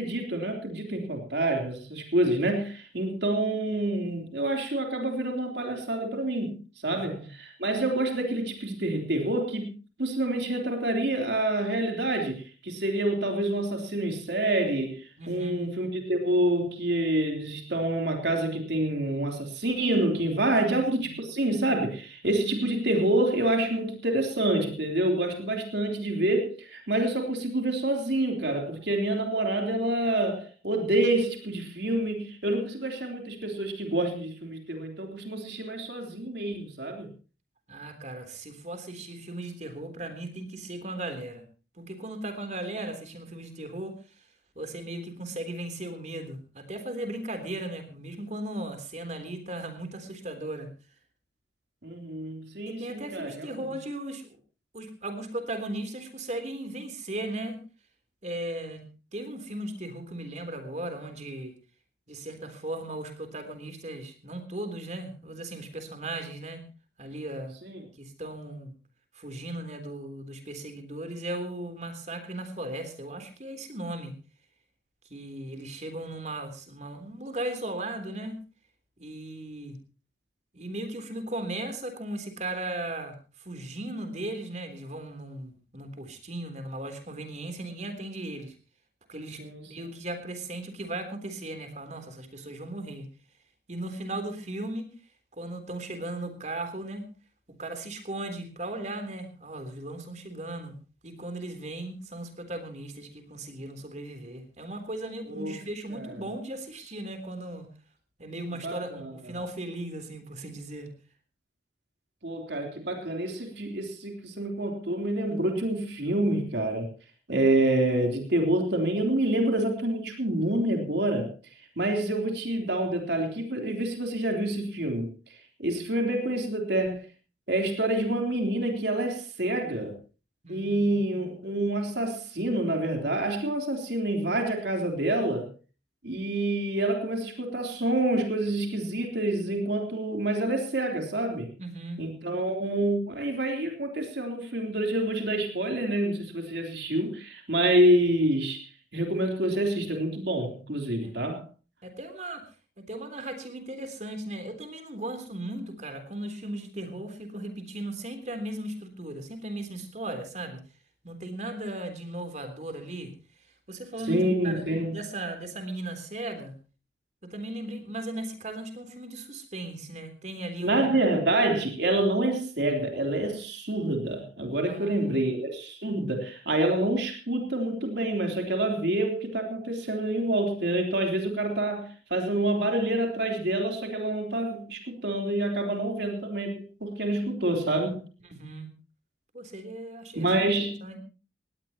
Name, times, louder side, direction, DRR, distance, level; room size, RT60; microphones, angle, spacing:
voice 1, 0.0-6.6 6.8-9.7 10.0-37.1 51.8-53.3 67.6-67.8 89.4-89.6 105.3-105.6 105.9-106.2 108.6-109.1 112.2-116.9 117.3-121.3 121.8-125.1 125.6-127.0 127.5-130.0 130.5-135.5 136.0-141.5 142.0-148.6 148.9-151.4 164.1-164.9 170.6-188.0 190.1-190.8, right 1 dB, 70° right, 4 dB, 3.6 m, -27 dB
voice 2, 6.9-7.3 15.2-15.7 20.6-21.2 37.7-41.4 41.8-44.2 44.6-50.7 52.7-54.3 54.7-57.6 58.2-58.8 59.1-61.6 62.1-66.6 67.0-67.5 68.0-68.7 69.1-74.1 75.1-78.4 79.0-79.8 80.5-88.5 89.1-89.4 89.7-93.1 93.7-94.9 95.4-97.1 97.5-100.8 101.0-107.7 108.2-110.9 130.4-130.9 141.6-142.0 151.0-151.2 151.8-152.5 152.8-160.6 161.0-163.1 163.7-166.5 167.2-171.2 174.7-175.3 188.3-188.7 189.3-190.5 190.8-191.0, right 1 dB, 40° right, 7 dB, 3.4 m, -37 dB
19.0 x 18.0 x 3.0 m, 0.33 s
head